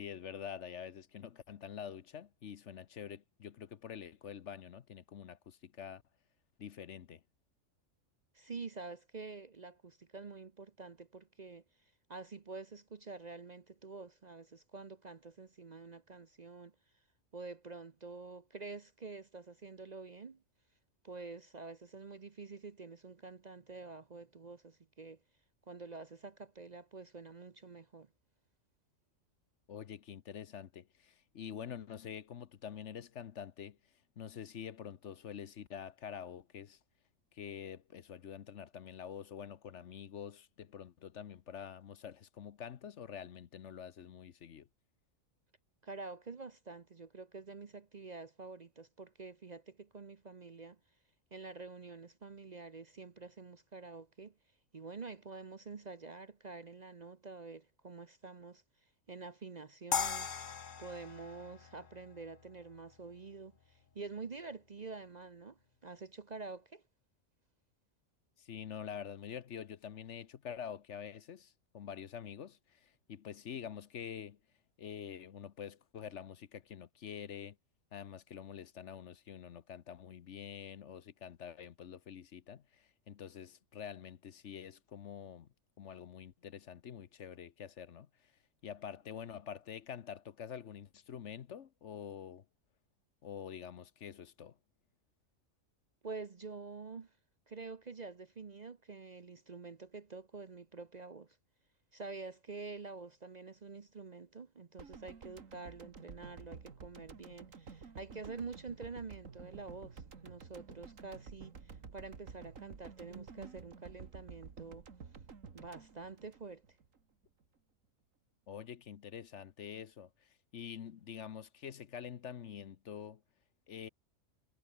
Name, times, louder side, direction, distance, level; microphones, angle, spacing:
voice 1, 0.0-6.0 6.6-7.2 29.7-33.8 34.2-36.8 37.3-44.7 68.4-74.4 74.8-77.6 77.9-85.5 85.8-88.3 88.6-92.4 93.2-94.6 118.5-123.2 123.7-123.9, left 8 dB, 65° left, 1.1 m, -47 dB
voice 2, 8.3-11.6 12.1-16.7 17.3-20.4 21.0-25.2 25.7-28.1 45.8-50.8 51.3-54.4 54.7-58.6 59.1-60.3 60.8-66.8 96.0-97.1 97.5-101.4 101.9-114.9 115.5-116.6, right 4 dB, 35° right, 0.8 m, -47 dB
sound 1, 59.9-63.0, left 6 dB, 40° left, 1.0 m, -39 dB
sound 2, 104.8-117.0 117.2-117.4, right 5 dB, 70° right, 2.2 m, -52 dB
omnidirectional pair, 1.4 m